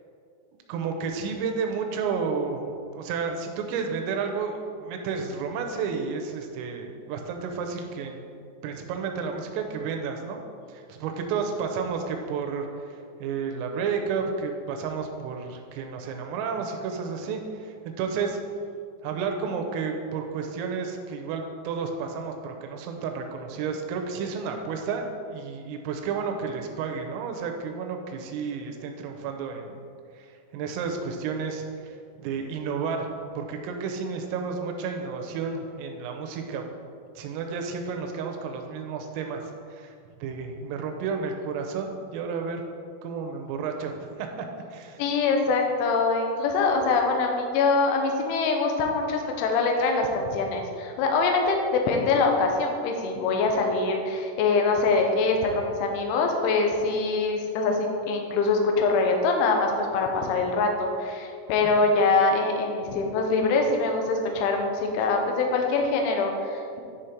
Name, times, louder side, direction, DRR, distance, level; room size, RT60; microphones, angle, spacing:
voice 1, 0.7-8.2 8.6-10.4 10.7-18.4 19.0-29.9 30.2-33.1 33.4-36.6 37.2-39.4 39.7-39.9 40.2-42.6 43.0-45.0 61.6-61.7, right 5 dB, 85° right, 4 dB, 3.4 m, -31 dB
voice 2, 45.0-66.8, left 3 dB, 80° left, 2 dB, 3.1 m, -24 dB
10.0 x 5.1 x 4.4 m, 2.3 s
omnidirectional pair, 5.9 m